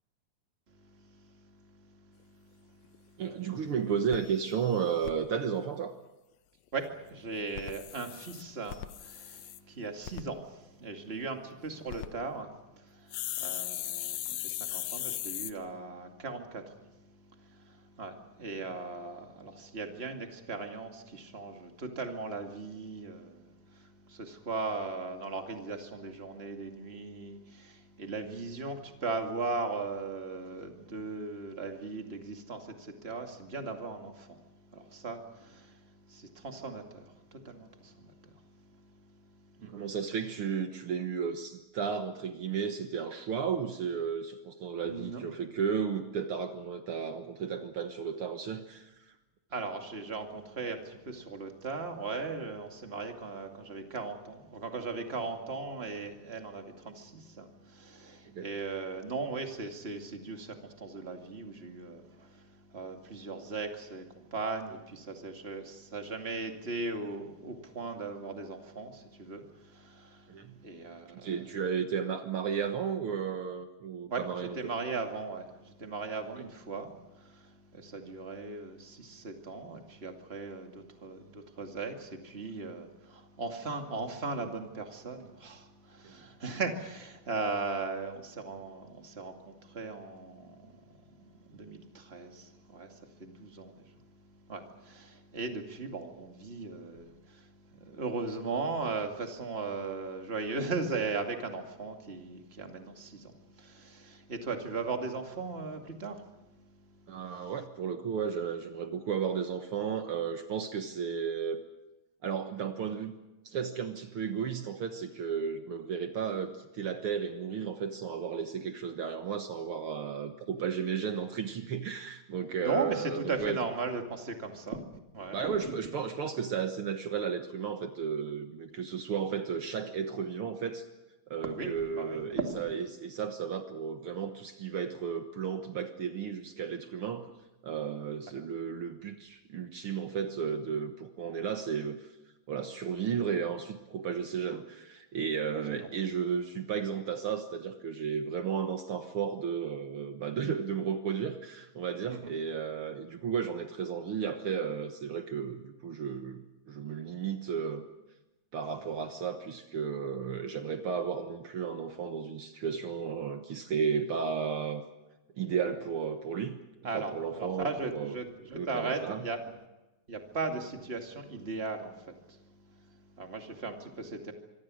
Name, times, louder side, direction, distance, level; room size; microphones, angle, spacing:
voice 1, 0.7-3.0 6.7-17.0 17.3-34.4 34.7-38.3 39.6-39.8 44.8-45.2 49.5-71.4 74.1-94.1 94.5-106.2 122.6-124.8 125.1-125.7 131.5-132.4 145.7-145.9 152.1-152.3 166.8-169.4 170.1-174.3, right 3 dB, 20° right, 1.6 m, -38 dB
read pendrive, 2.9-3.0 3.4-3.5 3.7-3.8 4.1-5.1 7.4-9.6 10.0-10.2 11.7-12.1 13.1-15.5, left 13 dB, 85° left, 1.6 m, -38 dB
voice 2, 3.2-5.9 39.6-49.0 58.3-58.5 70.3-70.6 71.1-74.5 86.0-86.1 107.1-111.6 112.2-113.1 113.4-123.6 125.3-130.9 131.3-137.3 137.6-142.1 142.5-157.9 158.5-164.8 165.4-166.6 166.9-168.1 168.5-169.2, right 7 dB, 90° right, 1.2 m, -33 dB
25.5 x 24.0 x 6.3 m
omnidirectional pair, 4.4 m